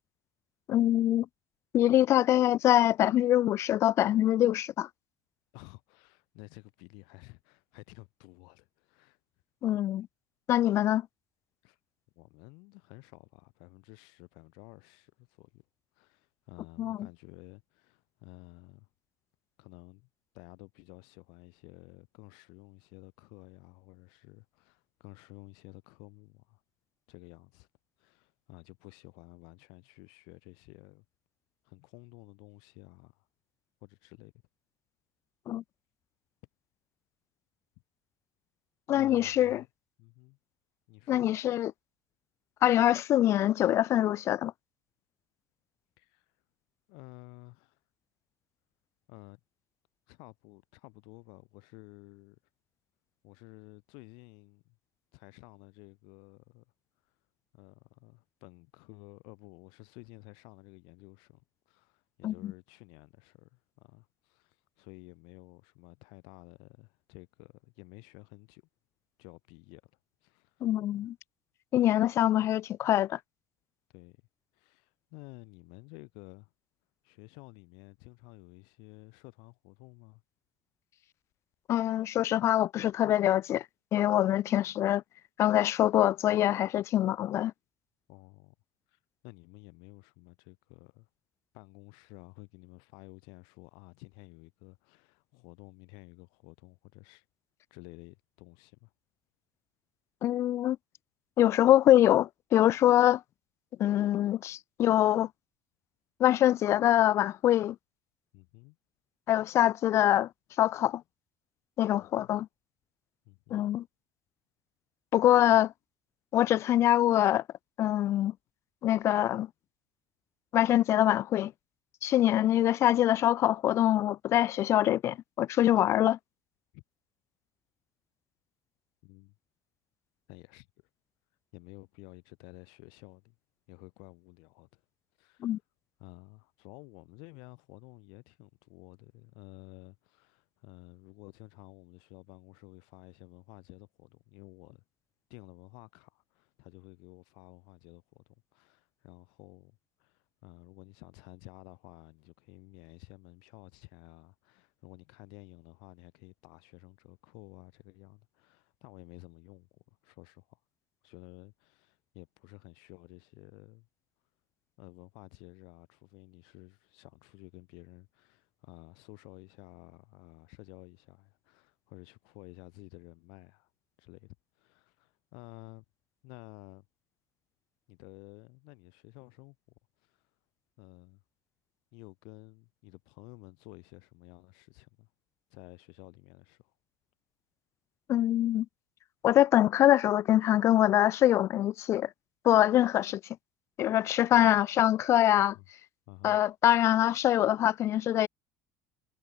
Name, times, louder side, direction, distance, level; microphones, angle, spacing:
voice 1, 0.7-1.3 1.7-4.9 9.6-10.1 10.5-11.1 16.8-17.0 35.5-35.6 38.9-39.6 41.1-41.7 42.6-44.5 62.2-62.5 70.6-71.2 71.7-73.2 81.7-83.6 83.9-85.0 85.4-87.5 100.2-100.8 101.4-103.2 103.8-105.3 106.2-107.8 109.3-110.3 110.6-111.0 111.8-112.5 113.5-113.8 115.1-115.7 116.3-117.4 117.8-118.3 118.8-119.5 120.5-121.5 122.0-126.2 135.4-135.6 188.1-188.7 189.2-192.1 192.4-193.2 193.8-195.6 196.2-198.3, left 13 dB, 35° left, 0.4 m, -24 dB
voice 2, 5.5-9.2 11.6-11.8 12.2-15.7 15.9-18.9 19.6-20.1 20.3-26.6 27.1-27.7 28.0-31.0 31.6-33.3 33.8-34.3 38.9-39.7 40.0-40.4 40.9-41.4 46.0-46.4 46.9-47.8 49.1-49.4 50.1-52.4 53.2-54.8 55.1-56.6 57.0-57.3 57.5-68.6 69.2-71.1 73.9-74.2 74.5-76.5 77.0-80.2 88.1-88.5 88.9-91.1 91.5-97.3 97.7-98.9 108.3-108.8 111.9-112.3 113.2-113.6 126.7-126.8 129.0-129.4 130.3-130.7 131.5-133.4 133.7-134.9 135.1-135.6 136.0-144.8 145.3-160.6 161.0-163.9 164.8-173.7 174.0-175.8 176.2-176.9 177.9-179.6 180.0-180.4 180.8-181.2 181.9-185.1 185.5-186.8 194.3-194.6 195.5-195.6 196.1-196.4, left 33 dB, 75° left, 5.8 m, -52 dB
cardioid pair, 155°, 8 cm